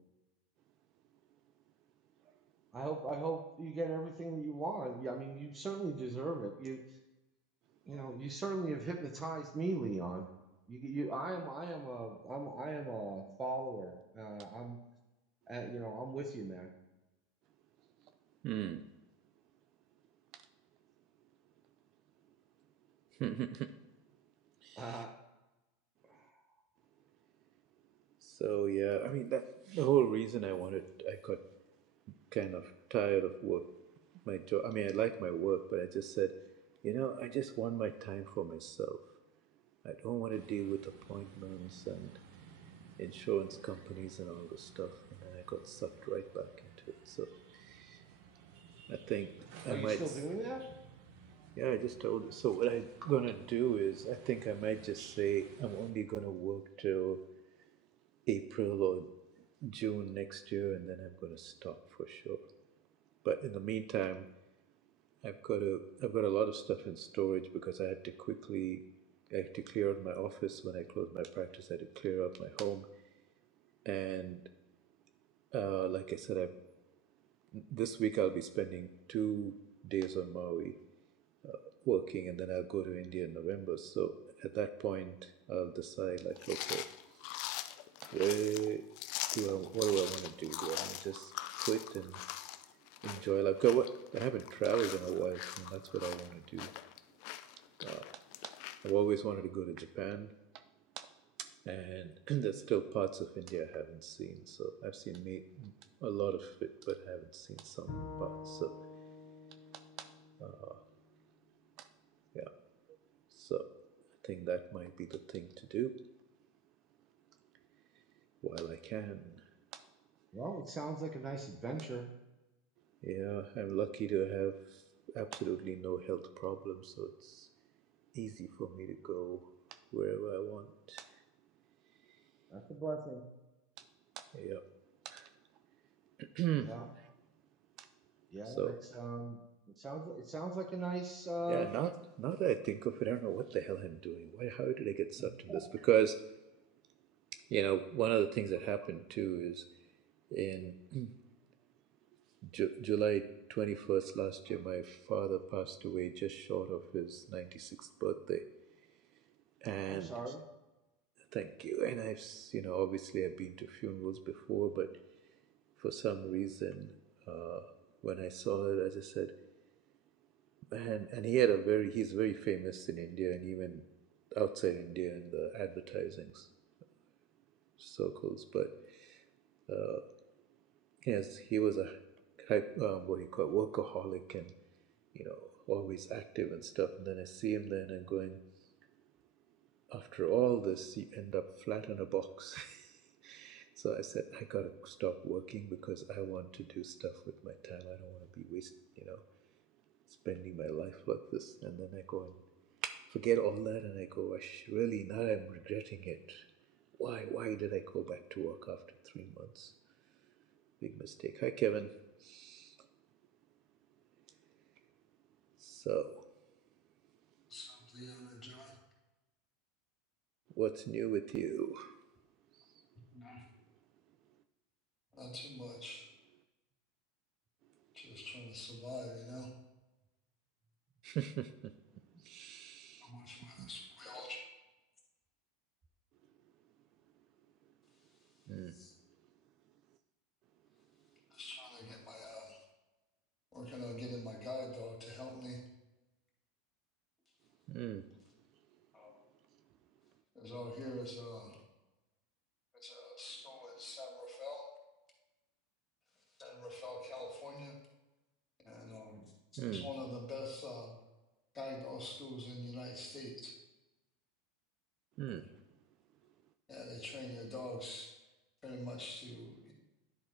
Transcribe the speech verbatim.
I hope I hope you get everything that you want. I mean, you certainly deserve it. You you know, you certainly have hypnotized me, Leon. You you I am I am a I'm I am a follower. Uh, I'm uh, you know, I'm with you, man. Hmm. uh, so yeah, I mean that the whole reason I wanted I got kind of tired of work, my job. I mean, I like my work, but I just said, you know, I just want my time for myself. I don't want to deal with appointments and insurance companies and all this stuff. And then I got sucked right back into it. So I think Are I you might. Still doing that? Yeah, I just told you. So what I'm gonna do is, I think I might just say I'm only gonna work till April or June next year, and then I'm gonna stop for sure. But in the meantime, I've got a I've got a lot of stuff in storage because I had to quickly I had to clear out my office when I closed my practice. I had to clear out my home, and uh, like I said, I this week I'll be spending two days on Maui uh, working, and then I'll go to India in November. So at that point, I'll decide like, okay, where do I, what do I want to do? Do I want to just quit and enjoy life? Because what, I haven't traveled in a while, and that's what I want to do. Uh, I've always wanted to go to Japan, and there's still parts of India I haven't seen. So I've seen me, a lot of it, but I haven't seen some parts. So, uh, yeah. So I think that might be the thing to do while I can. Well, it sounds like a nice adventure. Yeah, I'm lucky to have absolutely no health problems, so it's easy for me to go wherever I want. That's a blessing. Yep. yeah. Yeah. So, it's, um, it sounds it sounds like a nice. Uh... Yeah. Not now that I think of it, I don't know what the hell I'm doing. Why? How did I get sucked in this? Because, you know, one of the things that happened too is in Ju- July twenty-first last year, my father passed away just short of his ninety-sixth birthday. And. I'm sorry. Thank you. And I've, you know, obviously I've been to funerals before, but for some reason, uh, when I saw it, I just said, man, and he had a very, he's very famous in India and even outside India in the advertising circles, but uh, yes, he was a, um, what do you call it, workaholic and, you know, always active and stuff. And then I see him there and I'm going, after all this, you end up flat in a box. So I said, I gotta stop working because I want to do stuff with my time. I don't want to be wasting, you know, spending my life like this. And then I go and forget all that, and I go, I really, now I'm regretting it. Why? Why did I go back to work after three months? Big mistake. Hi, Kevin. So. Something on the job. What's new with you? Not too much. Just trying to survive, you know? How much matters? Mm. Just trying to get my, uh, working on getting my guide dog to help me. Mm. Because out here is a, it's a school in San Rafael, San Rafael, California. And um, mm. it's one of the best uh, guide dog schools in the United States. Mm. Yeah, they train their dogs pretty much to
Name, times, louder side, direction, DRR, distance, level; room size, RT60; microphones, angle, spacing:
voice 1, 2.7-7.0 7.9-10.3 10.7-14.8 15.5-16.7 24.8-25.1 26.1-26.3 49.7-50.6 120.3-122.1 132.5-133.3 136.6-136.8 138.3-139.4 139.8-141.7 145.2-145.6 159.9-160.4, right 3 dB, 20° right, 2 dB, 0.7 m, -40 dB
voice 2, 18.4-18.8 23.2-23.7 24.6-25.0 28.2-31.4 32.3-33.6 34.3-36.3 36.8-39.0 39.8-42.1 43.0-46.5 47.1-47.3 47.5-48.0 48.9-49.3 49.6-50.2 51.6-57.2 58.3-59.1 59.6-62.4 63.2-64.3 65.2-68.8 69.3-72.9 73.9-74.4 75.5-76.5 77.5-79.6 79.8-80.8 81.4-84.1 84.4-86.8 88.1-88.8 89.3-91.3 91.6-92.2 93.0-93.9 94.1-96.7 97.8-98.0 98.8-100.3 101.0-101.1 101.7-105.7 106.0-107.9 108.2-108.7 110.0-110.1 110.4-110.8 111.8-111.9 112.3-112.5 113.3-113.6 114.2-115.9 118.4-119.4 123.0-124.8 125.1-127.5 128.1-129.4 129.9-131.1 134.2-134.6 135.0-135.3 136.2-136.7 137.8-137.9 138.4-138.7 141.5-141.9 142.2-146.2 147.5-149.6 150.3-151.1 152.4-153.2 153.5-158.4 159.6-160.1 161.3-164.9 165.8-166.9 167.3-167.6 168.0-169.3 170.7-173.8 174.3-176.5 177.8-179.2 179.7-180.0 181.0-182.0 182.4-184.5 185.1-188.4 189.9-193.0 193.2-198.7 199.0-199.2 200.3-202.3 202.8-206.5 207.0-209.7 210.8-211.9 212.2-212.8 215.6-216.2 220.6-221.9 231.0-231.5 232.2-233.1 233.6-233.7 238.5-238.7 247.7-248.0 259.6-259.9 265.2-265.4, right 11 dB, 50° right, 11 dB, 0.4 m, -36 dB
sound 1, 40.3-55.9, right 7 dB, 70° right, 0.9 m, -57 dB
sound 2, 86.4-98.9, left 14 dB, 60° left, 0.4 m, -43 dB
Bowed string instrument, 107.9-111.1, left 4 dB, 80° left, 1.9 m, -48 dB
voice 3, 217.5-218.8 223.1-223.5 225.1-226.1 227.9-229.5 233.0-234.4 238.7-238.9 241.3-242.6 243.5-245.6 248.9-249.2 250.3-251.6 252.7-254.7 256.4-257.8 258.6-259.2 259.5-260.9 261.5-263.5 265.3-265.5 266.7-268.2 268.6-269.7, left 1 dB, 20° left, -2 dB, 2.7 m, -46 dB
10.0 x 4.2 x 4.4 m, 1.0 s
supercardioid pair, 125°, 0 cm